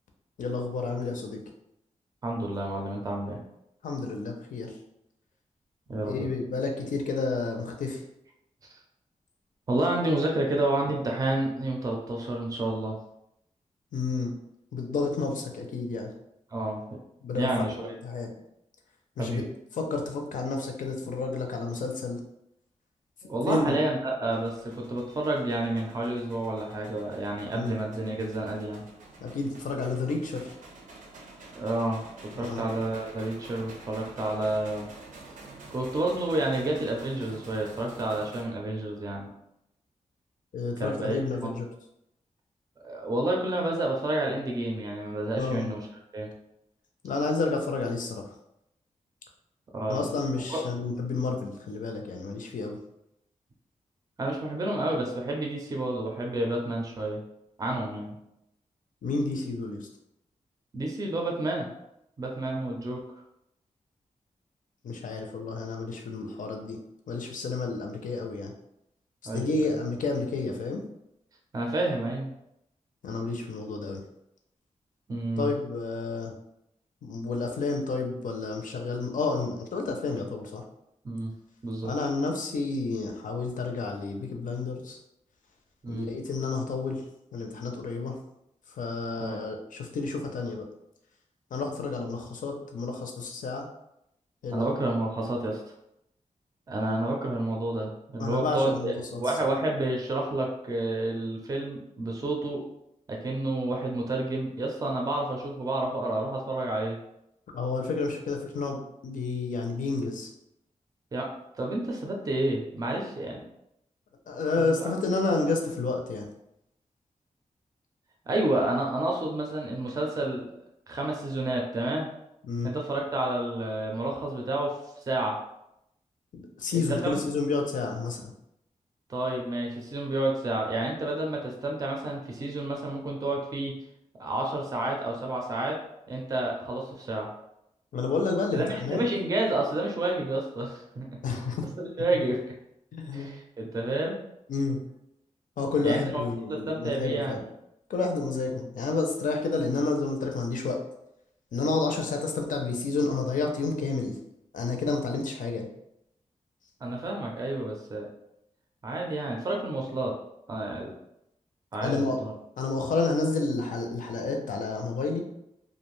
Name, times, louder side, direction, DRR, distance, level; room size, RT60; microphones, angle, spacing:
voice 1, 0.4-1.4 3.8-4.7 6.0-8.0 13.9-14.3 14.7-16.1 17.2-17.5 17.8-18.3 19.2-19.4 19.7-22.2 23.5-23.8 27.5-27.7 29.2-30.5 32.3-32.6 40.5-41.7 45.3-45.7 47.0-48.2 49.9-52.8 59.0-59.9 64.8-66.8 67.1-68.5 69.3-70.8 73.0-74.0 75.4-76.3 77.0-80.6 81.8-85.0 85.9-87.0 87.3-88.2 88.8-90.7 91.5-93.7 94.4-94.7 98.2-99.2 107.5-110.3 114.3-116.3 122.5-122.7 126.3-128.3 137.9-139.0 141.2-141.6 142.9-143.3 144.5-144.8 145.6-147.4 147.9-150.8 151.5-154.2 154.5-155.7 161.8-162.2 162.6-165.2, left 3 dB, 85° left, 3 dB, 0.5 m, -30 dB
voice 2, 2.2-3.4 5.9-6.3 9.7-13.0 16.5-16.8 17.3-17.9 19.2-19.4 23.2-28.8 31.6-32.1 32.3-34.9 35.7-39.3 40.8-41.5 42.8-45.9 46.1-46.3 49.7-50.1 50.5-50.6 54.2-57.2 57.6-58.2 60.7-61.7 62.2-63.0 69.3-69.6 71.5-72.3 75.1-75.5 81.0-81.3 81.6-81.9 85.8-86.1 89.2-89.4 94.5-95.6 96.7-98.9 99.2-102.6 103.1-107.0 111.1-111.3 111.6-113.4 114.7-114.9 118.3-120.5 120.9-122.1 122.6-124.7 125.0-125.4 126.7-127.2 129.1-133.7 134.2-135.8 136.1-137.3 138.5-141.2 141.8-142.4 143.1-144.2 145.8-146.2 146.5-147.4 156.8-158.1 158.8-160.1 160.5-160.9 161.7-162.3, right 1 dB, 25° right, 0 dB, 0.4 m, -30 dB
sound 1, 24.3-38.4, right 2 dB, 80° right, 0.5 m, -49 dB
2.5 x 2.1 x 3.0 m, 0.81 s
wide cardioid pair, 155°, 13 cm